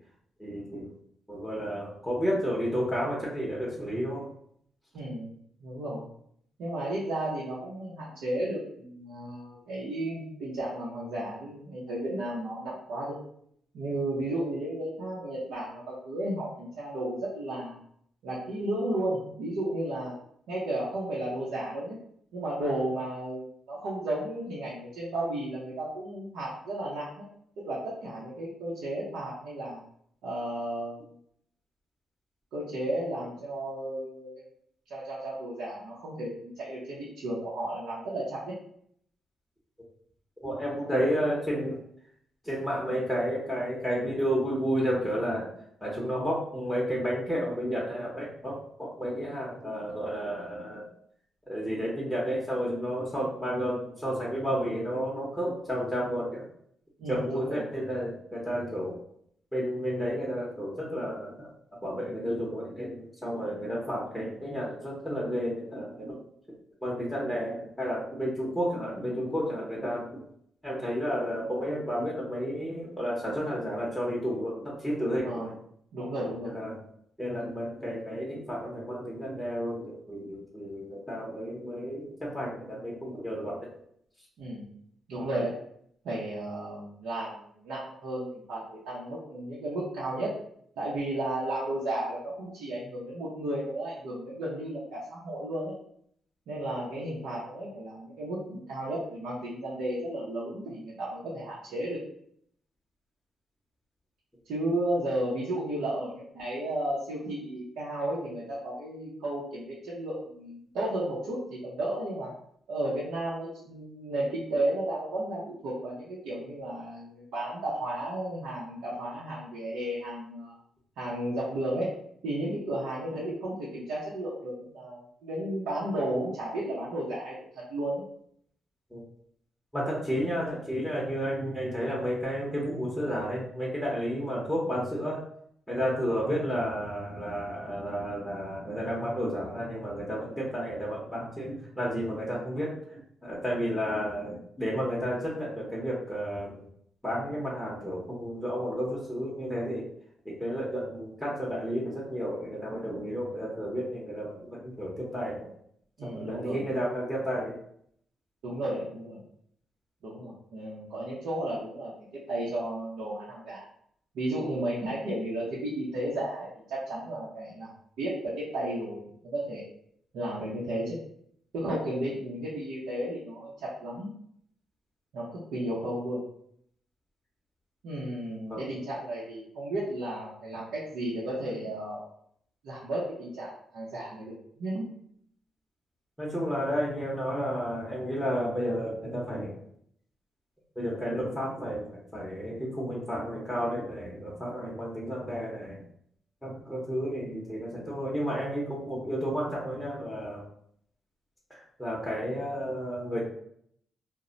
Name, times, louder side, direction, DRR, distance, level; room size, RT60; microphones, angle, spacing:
voice 1, 0.4-0.9 1.3-4.2 40.4-41.8 42.4-45.5 45.8-50.8 51.5-56.4 57.1-59.0 59.5-61.5 61.8-66.1 66.8-70.2 70.6-75.6 76.4-76.8 77.2-83.7 128.9-129.0 129.7-135.2 135.7-146.7 147.0-149.9 150.2-155.5 156.0-157.6 178.5-178.6 186.2-189.6 190.8-195.8 196.4-200.4 201.5-203.2, equal, ahead, -5 dB, 0.8 m, -32 dB
voice 2, 4.9-5.3 5.6-6.0 6.6-13.1 13.7-17.8 18.2-20.1 20.5-22.0 22.3-27.3 27.6-29.8 30.2-31.1 32.5-34.3 34.9-38.4 57.0-57.7 75.2-75.5 75.9-76.5 84.4-84.7 85.1-85.6 86.0-90.3 90.8-95.7 96.5-102.0 104.5-112.3 112.7-120.5 121.0-121.9 122.2-128.0 153.1-153.2 156.0-156.7 158.4-159.2 160.0-163.7 164.1-167.7 168.0-169.0 169.3-169.6 170.1-171.0 171.5-174.1 175.1-176.2 177.8-182.0 182.6-184.9, right 1 dB, 85° right, -7 dB, 0.7 m, -33 dB
2.1 x 2.0 x 3.8 m, 0.67 s
cardioid pair, 75°, 0 cm